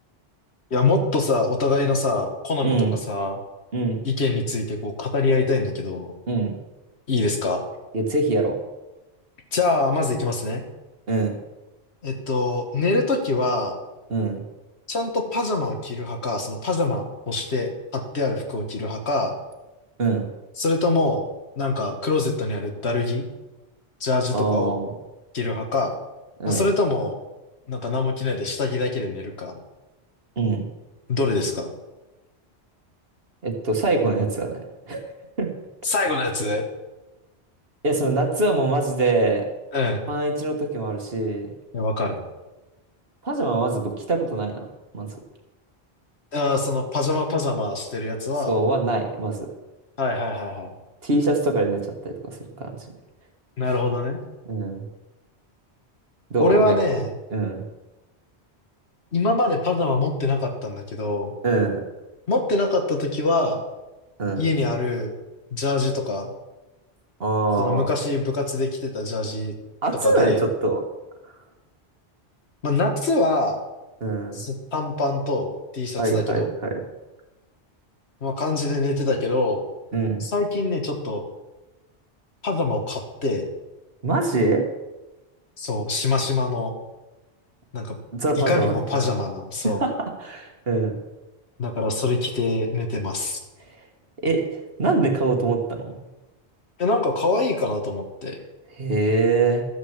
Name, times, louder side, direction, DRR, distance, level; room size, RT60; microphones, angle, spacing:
voice 1, 0.7-3.4 4.0-6.1 7.1-7.6 9.5-10.6 12.0-13.8 14.9-19.3 20.6-21.2 21.6-23.3 24.0-24.8 25.3-25.9 26.5-27.1 27.7-29.5 31.1-31.7 35.8-36.7 39.7-40.1 41.7-42.2 46.3-48.5 50.0-50.7 53.6-54.2 56.4-57.1 59.1-61.4 62.3-63.6 64.4-65.1 65.5-66.3 67.6-69.5 70.0-70.4 72.6-73.6 74.3-76.5 78.2-79.6 80.2-81.2 82.4-83.5 85.6-86.7 87.7-88.0 88.4-89.8 91.6-93.4 96.8-98.4, left 3 dB, 70° left, 3 dB, 1.8 m, -24 dB
voice 2, 2.6-3.0 3.7-4.0 6.3-6.5 7.9-8.6 11.1-11.3 14.1-14.4 20.0-20.3 24.3-24.9 26.4-26.7 30.4-30.6 33.4-35.0 35.4-35.5 37.8-39.4 40.1-41.5 43.2-44.7 44.9-45.2 48.5-49.5 51.0-52.7 53.6-53.7 54.5-54.8 56.3-56.8 57.3-57.6 61.4-61.8 64.2-64.4 67.2-67.9 69.8-70.8 74.0-74.4 76.0-76.8 79.9-80.2 84.0-84.7 88.1-89.2 89.6-91.0 94.2-94.4 94.8-95.9 98.7-99.6, right 3 dB, 60° right, 3 dB, 1.8 m, -23 dB
12.5 x 6.4 x 7.3 m, 1.1 s
omnidirectional pair, 1.1 m